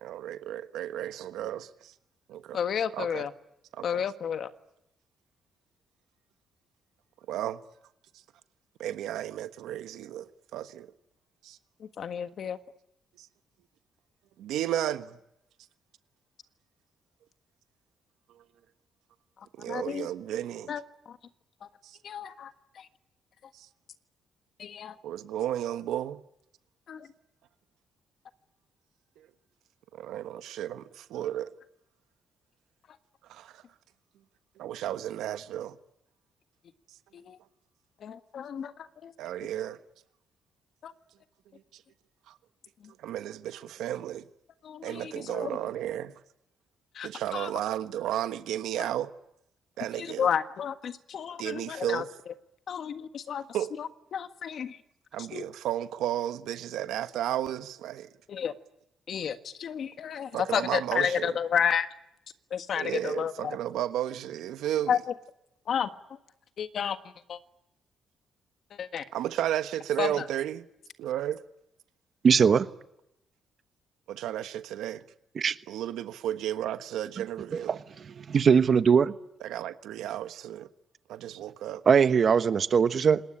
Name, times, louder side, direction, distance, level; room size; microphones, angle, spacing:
voice 1, 0.0-1.9 2.3-2.6 2.9-3.3 3.7-4.0 7.3-7.6 8.8-10.9 11.4-11.6 13.2-13.3 14.4-15.2 18.3-18.4 19.5-20.7 21.8-22.0 23.5-23.7 25.0-26.2 29.2-29.3 29.9-31.5 33.3-33.6 34.6-35.8 36.9-37.0 39.2-39.8 41.5-41.8 42.3-42.4 43.0-44.3 44.8-46.1 47.0-49.1 49.8-50.3 51.4-52.1 53.5-53.7 55.1-58.1 60.3-61.4 62.7-65.0 69.1-70.6 71.0-71.4 74.1-75.0 75.7-77.8 79.4-80.7 81.1-81.8, right 12 dB, 85° right, 1.3 m, -33 dB
voice 2, 2.5-3.3 3.8-4.5 12.0-12.6 19.7-20.1 20.7-20.8 22.0-22.5 22.8-22.9 24.6-25.0 26.9-27.1 37.1-37.4 38.0-38.7 39.0-39.1 40.8-40.9 44.6-45.5 46.9-47.1 47.3-47.5 50.0-52.0 52.7-53.4 53.8-54.8 55.3-55.4 58.3-58.5 59.1-61.9 62.5-63.6 64.9-65.0 65.7-65.9 66.6-67.0 67.3-67.4 68.8-69.0 70.0-70.1, left 8 dB, 60° left, 1.5 m, -31 dB
voice 3, 72.2-72.7 75.4-75.5 77.7-77.8 78.2-79.1 81.9-83.2, right 6 dB, 50° right, 1.2 m, -21 dB
27.0 x 19.5 x 10.0 m
cardioid pair, 90°, 0 cm